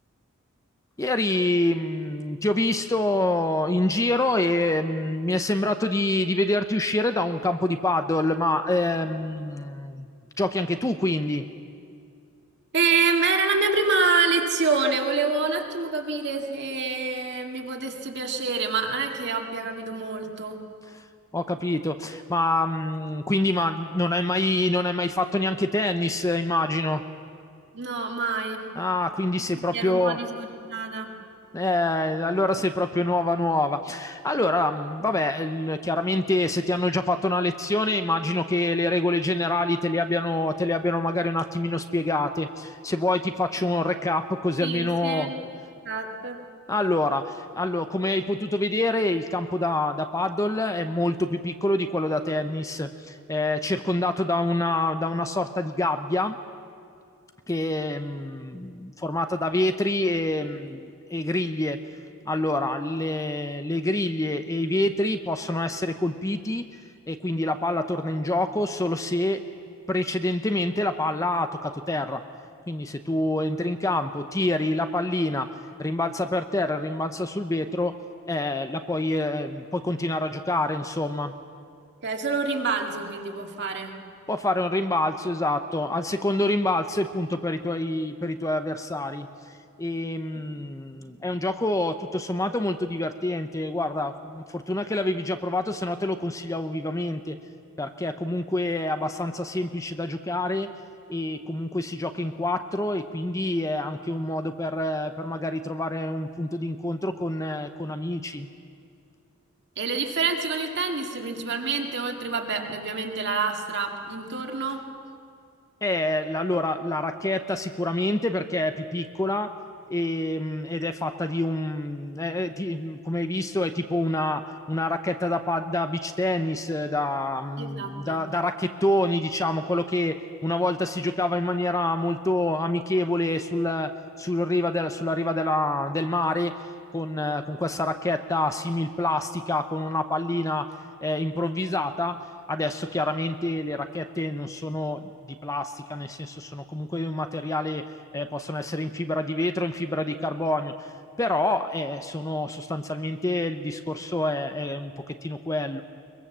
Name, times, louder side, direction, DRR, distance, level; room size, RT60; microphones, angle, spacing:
voice 1, 1.0-10.1 10.4-11.4 20.9-21.1 21.3-27.0 28.8-30.2 31.5-45.3 46.7-56.4 57.5-61.8 62.2-66.6 67.1-69.4 69.9-72.2 72.7-75.5 75.8-78.0 78.3-81.3 84.3-97.4 97.8-100.8 101.1-108.5 115.8-119.6 119.9-133.9 134.2-136.6 136.9-140.7 141.0-155.8, left 1 dB, 15° left, 9 dB, 0.7 m, -26 dB
voice 2, 12.7-20.6 27.7-28.6 29.7-31.1 44.6-45.4 45.8-46.4 82.0-83.9 109.8-114.8 127.6-128.2, right 4 dB, 55° right, 3 dB, 2.2 m, -27 dB
22.5 x 21.5 x 7.4 m, 2.4 s
head